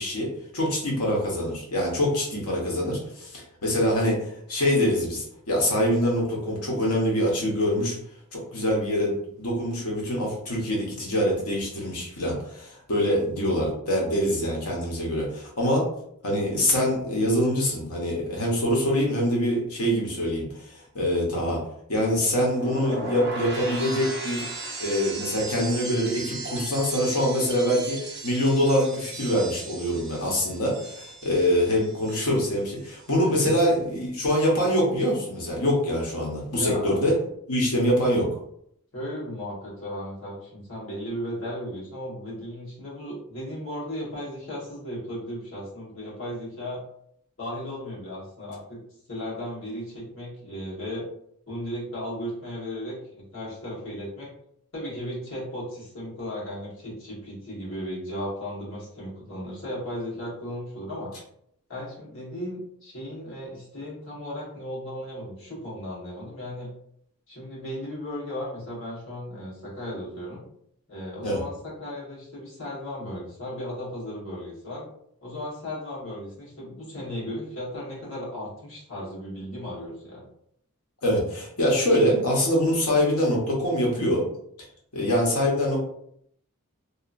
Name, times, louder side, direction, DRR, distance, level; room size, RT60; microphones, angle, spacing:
voice 1, 0.0-8.0 8.3-15.9 16.2-21.6 21.9-24.4 24.8-37.2 37.5-38.3 71.2-71.4 81.0-84.3 84.9-85.8, equal, 90° left, -2 dB, 1.0 m, -24 dB
sound 1, 22.4-32.5 32.8-33.2, right 3 dB, 45° right, 0.6 m, -37 dB
voice 2, 36.5-37.0 38.9-46.8 47.4-48.8 49.1-51.1 51.5-54.3 54.7-61.1 61.7-66.7 67.3-70.4 70.9-74.8 75.2-80.2 85.0-85.1, equal, 60° left, -7 dB, 1.3 m, -36 dB
2.8 x 2.4 x 2.5 m, 0.69 s
head